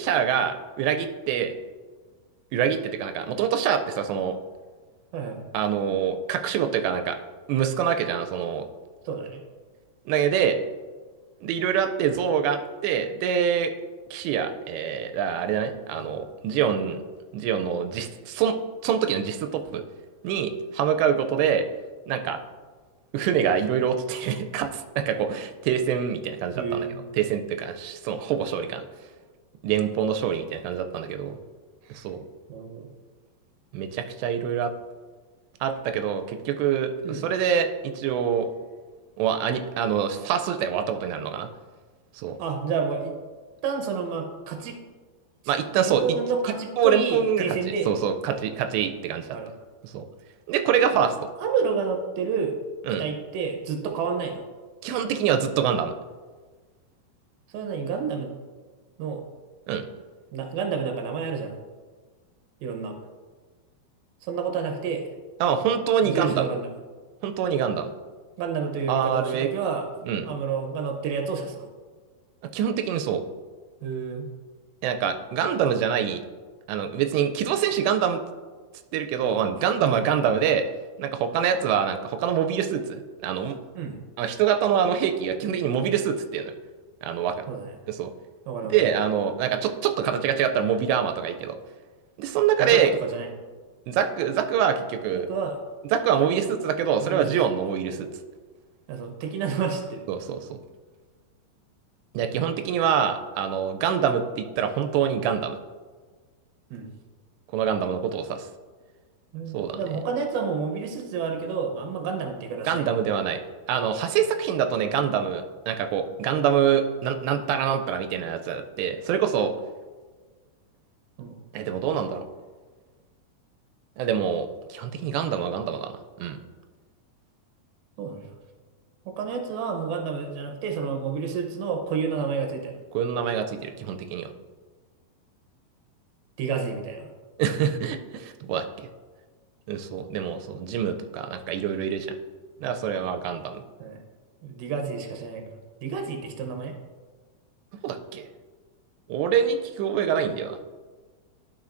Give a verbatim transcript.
シャアが裏切って裏切ってっていうかなんかもともとシャアってさその、はい、あの隠し子っていうかなんか息子なわけじゃんそのそうだねだけででいろいろあってゾウがあってで騎士や、えー、だあれだねあのジオンジオンの実そその時の実質トップに歯向かうことでなんか船がいろいろ落ちてかつなんかこう停戦みたいな感じだったんだけど、うん、停戦っていうかそのほぼ勝利かな連邦の勝利みたいな感じだったんだけどそうめちゃくちゃいろいろあったけど結局それで一応、うん、あにあのファースト自体終わったことになるのかなそうあじゃあもう一旦そのまあ勝ちまあ一旦そう一勝ちっぽい停戦でそうそう勝ち勝ちって感じだった、はい、そうでこれがファーストアムロが乗ってる機体ってずっと変わんないの、うん、基本的にはずっとガンダムそれは何ガンダムのうんなガンダムなんか名前あるじゃんいろんなそんなことはなくてあ本当にガンダムガンダム本当にガンダムガンダムというかの時は、うん、アムロが乗ってるやつを指すの基本的にそううんなんかガンダムじゃないあの別に機動戦士ガンダムっつってるけど、まあ、ガンダムはガンダムでなんか他のやつはなんか他のモビルスーツあの、うん、あの人型のあの兵器が基本的にモビルスーツっていうのあの分かる、ね、そうであのなんかちょ、ちょっと形が違ったらモビルアーマーとかいいけどでその中でザックザクは結局ザクはモビルスーツだけどそれはジオンのモビルスーツ敵なのは知ってるそうそうそうで基本的にはあのガンダムって言ったら本当にガンダム、うん、このガンダムのことを指すそうだね。他のやつはもうモビルスーツではあるけど、あんまガンダムって言うからガンダムではない。あの派生作品だとね、ガンダムなんかこうガンダムな ん, なんたらなんたらみたいなやつだって、それこそ、うん、えでもどうなんだろう。でも基本的にガンダムはガンダムだな。うん。そうだね。他のやつはもうガンダムじゃなくて、そのモビルスーツの固有の名前がついてる。固有の名前がついてる基本的には。ディガゼみたいな。どこだっけ？そうでもそうジムとかなんかいろいろいるじゃんだからそれはガンダム、うん、ディガゼしか知らないからディガゼって人の名前どこだっけ俺に聞く覚えがないんだよな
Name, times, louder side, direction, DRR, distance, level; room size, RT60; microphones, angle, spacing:
voice 1, 0.0-1.5 2.5-4.4 5.5-7.2 7.5-8.6 10.1-10.6 11.4-13.7 14.1-17.0 17.3-18.6 18.8-19.8 20.2-21.7 22.1-22.4 23.1-26.9 27.2-28.8 29.6-31.4 32.0-32.2 33.7-34.7 35.6-38.5 39.2-41.5 42.2-42.4 45.5-46.0 46.8-47.6 47.9-49.3 49.9-50.0 50.5-51.3 52.9-53.0 54.8-55.9 59.7-59.8 65.4-66.5 67.2-67.9 68.9-69.5 70.1-70.3 72.5-73.2 74.8-76.2 76.7-78.2 78.9-80.7 81.0-83.6 84.2-86.5 87.0-87.4 87.9-88.1 88.6-91.6 92.2-92.9 93.9-95.3 95.9-98.1 100.1-100.6 102.1-105.6 107.5-108.4 109.5-109.8 112.7-113.4 113.7-119.5 121.5-122.3 124.0-126.4 132.9-134.3 137.4-138.6 139.7-142.1 142.6-143.6 147.8-148.3 149.1-150.6, right 8 dB, 90° right, 8 dB, 2.7 m, -25 dB
voice 2, 5.1-5.5 9.1-9.4 26.5-27.0 31.9-32.1 32.5-32.9 37.0-37.2 42.4-43.1 43.6-44.8 45.4-45.5 45.8-47.9 49.3-49.5 50.8-51.0 51.4-52.5 53.0-54.4 57.5-58.3 59.0-59.2 60.3-61.6 62.6-62.9 64.2-65.0 66.0-66.7 68.4-69.9 70.2-71.7 73.8-74.3 79.8-79.9 83.7-84.0 87.5-87.8 88.5-88.8 92.6-92.8 93.1-93.3 95.1-95.6 97.0-97.4 98.9-100.0 106.7-106.9 109.3-112.9 121.2-121.4 128.0-128.3 129.1-132.8 136.4-137.1 143.8-144.0 144.4-145.5 145.8-146.7, right 6 dB, 75° right, 3 dB, 2.4 m, -29 dB
11.5 x 5.9 x 2.5 m, 1.4 s
omnidirectional pair, 4.8 m